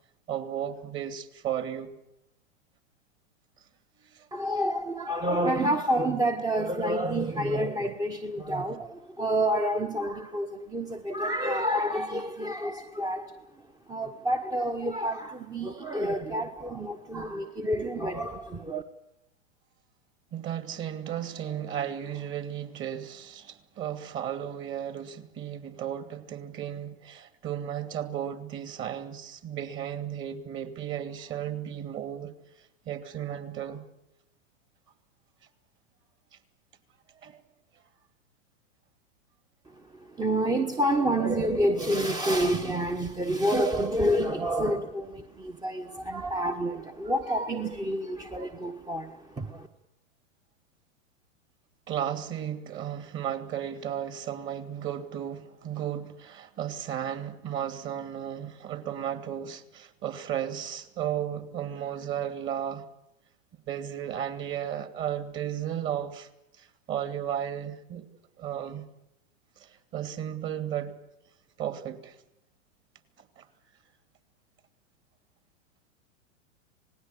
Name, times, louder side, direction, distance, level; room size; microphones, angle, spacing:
voice 1, 0.3-1.9 4.1-4.3 20.3-32.3 32.9-33.9 37.2-37.4 51.9-62.9 63.7-66.3 66.6-68.1 68.4-68.9 69.6-70.9 71.6-72.2 73.4-73.5, right 10 dB, 30° right, 2.7 m, -34 dB
voice 2, 4.3-13.4 13.9-18.8 40.2-49.7, right 1 dB, 10° right, 1.1 m, -28 dB
26.5 x 19.5 x 8.5 m
hypercardioid pair, 120°, 39 cm